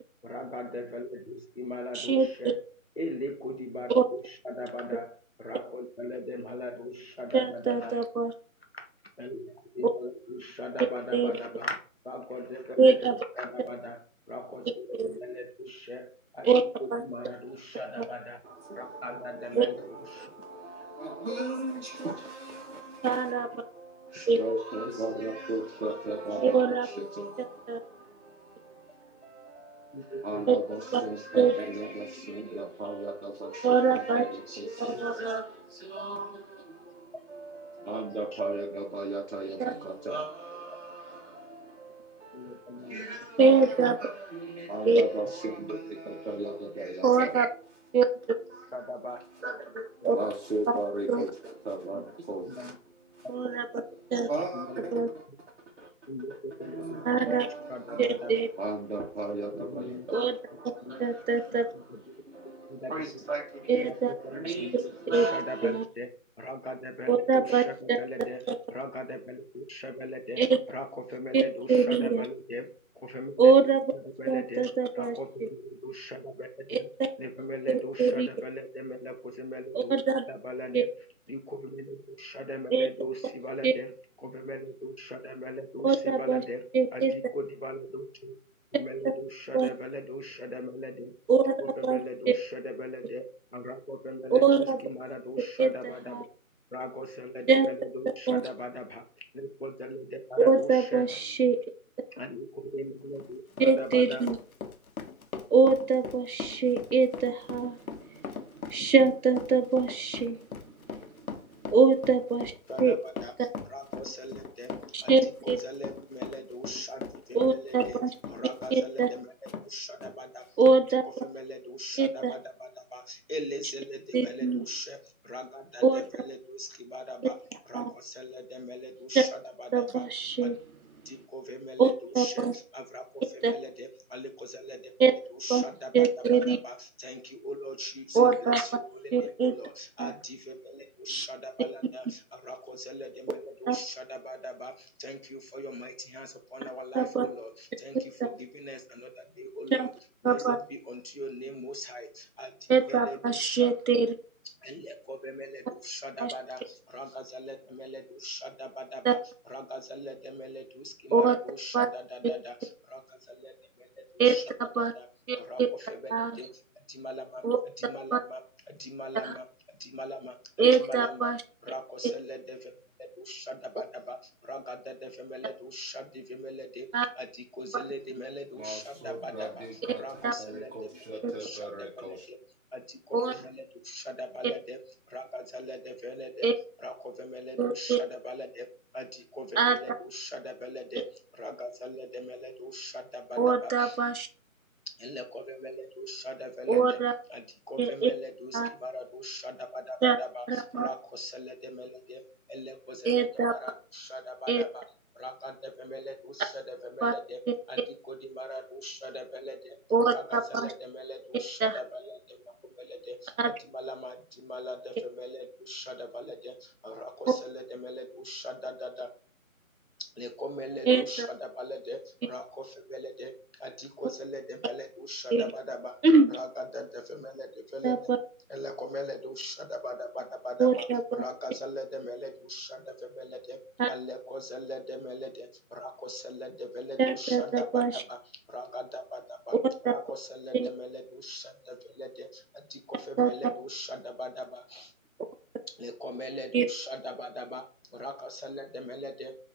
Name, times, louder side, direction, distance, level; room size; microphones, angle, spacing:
voice 1, 0.2-2.5 3.0-5.1 5.4-8.0 8.8-8.9 9.2-11.8 12.1-13.0 13.4-14.0 14.3-16.1 16.3-16.5 16.8-18.4 18.8-19.7 20.1-20.3 24.9-25.1 29.9-30.6 31.1-31.2 34.9-35.0 42.3-43.0 48.7-49.2 51.9-52.0 52.4-52.7 54.5-54.9 56.1-56.8 57.7-58.4 59.5-60.0 60.9-61.0 61.9-62.0 62.7-62.9 64.2-66.1 66.4-68.4 68.7-70.4 70.7-72.7 73.0-73.5 74.2-74.7 75.0-76.7 77.2-80.0 80.3-80.9 81.3-83.9 84.2-86.6 86.9-88.4 88.7-91.1 91.6-93.2 93.5-96.2 96.7-99.0 99.3-101.1 102.2-104.2 112.7-113.0 113.2-113.3 113.7-114.7 115.0-115.1 115.5-117.0 117.3-118.0 118.3-119.2 119.7-120.4 121.2-125.0 125.2-127.4 127.7-129.3 129.6-130.0 131.1-132.5 132.7-133.0 133.4-134.8 135.4-136.1 136.6-138.2 138.6-139.1 139.4-144.7 145.0-147.5 147.8-148.0 148.2-149.9 150.2-150.6 150.9-152.5 152.9-153.7 154.6-159.0 159.5-162.5 162.9-163.0 163.3-163.5 164.3-164.4 165.0-165.1 165.4-165.6 166.0-166.1 166.4-166.5 166.9-167.4 167.8-168.4 168.7-169.4 169.8-170.4 170.8-171.3 171.7-172.6 173.2-174.2 174.5-176.9 177.2-177.3 177.6-179.6 180.0-180.7 181.3-182.4 182.7-182.8 183.1-184.8 185.1-186.5 186.8-188.7 188.9-191.1 191.4-193.9 195.0-197.0 197.3-200.4 200.7-202.2 202.5-204.8 205.2-207.4 207.7-207.8 208.1-209.7 210.1-212.2 212.8-213.3 213.7-216.6 216.8-219.1 220.2-223.3 223.6-226.0 226.3-228.0 228.5-230.8 231.2-233.6 233.9-238.0 238.5-239.6 239.9-242.3 242.7-244.9 245.8-247.6 247.9-249.4, left 1 dB, 45° left, 0.5 m, -40 dB
voice 2, 1.9-2.5 3.9-4.0 7.3-8.3 11.1-11.4 12.8-13.2 15.0-15.2 16.4-16.6 16.9-17.0 18.0-18.1 19.5-19.7 23.0-23.5 24.3-24.4 26.4-26.9 27.7-27.8 30.5-30.6 30.9-31.0 31.4-31.5 33.6-34.3 34.8-35.1 39.6-39.7 43.4-44.0 44.9-45.0 47.0-47.5 47.9-48.1 50.0-50.2 51.1-51.2 53.3-53.7 54.1-54.3 54.9-55.1 57.0-57.5 58.0-58.5 60.1-60.3 61.0-61.6 63.7-64.1 65.1-65.3 65.6-65.8 67.1-68.0 68.5-68.6 70.4-70.6 71.3-71.4 71.7-72.3 73.4-73.8 74.3-75.5 76.7-76.8 77.7-78.3 79.7-80.2 80.7-80.8 82.7-82.9 83.6-83.7 85.8-86.4 86.7-87.1 89.5-89.7 91.3-91.5 91.8-92.0 92.3-92.4 94.3-94.8 95.6-96.2 97.5-97.7 98.3-98.4 100.4-101.6 103.6-104.4 105.5-107.8 108.7-110.4 111.7-112.5 112.8-112.9 114.9-115.6 117.3-118.1 118.7-119.1 120.6-121.0 122.0-122.3 124.1-124.6 125.8-126.0 127.7-127.9 129.1-129.2 129.7-130.6 131.8-132.5 133.4-133.5 135.0-135.1 135.5-135.6 135.9-136.6 138.1-138.6 139.1-139.5 140.0-140.1 141.1-141.3 143.7-143.8 146.9-147.3 148.2-148.3 149.7-149.9 150.2-150.6 152.7-154.1 156.2-156.3 159.0-159.1 161.1-161.4 161.7-161.9 164.2-164.4 164.7-164.9 165.3-165.7 166.1-166.3 167.4-167.6 168.1-168.2 169.2-169.3 170.6-171.4 176.9-177.1 180.2-180.3 181.2-181.3 183.1-183.3 186.4-186.5 187.6-188.0 189.6-189.8 193.4-194.3 196.7-197.1 197.8-198.1 198.5-198.7 200.0-200.2 200.5-200.9 203.0-203.5 204.5-204.6 207.0-207.1 209.9-210.7 211.6-211.8 213.4-213.5 217.3-217.4 220.9-221.3 225.3-225.5 226.0-226.3 227.8-228.2 230.6-231.0 233.8-233.9 237.0-238.0 239.8-239.9 240.5-240.7 243.2-243.5 246.5-246.6, right 5 dB, 90° right, 0.8 m, -24 dB
voice 3, 18.4-47.4 48.5-55.2 55.8-55.9 56.3-65.8 178.5-182.3, right 2 dB, 50° right, 0.7 m, -38 dB
Run, 103.0-119.7 120.0-120.1 120.7-120.8, left 5 dB, 85° left, 0.7 m, -40 dB
5.0 x 2.4 x 2.4 m
figure-of-eight pair, 180°, 42 cm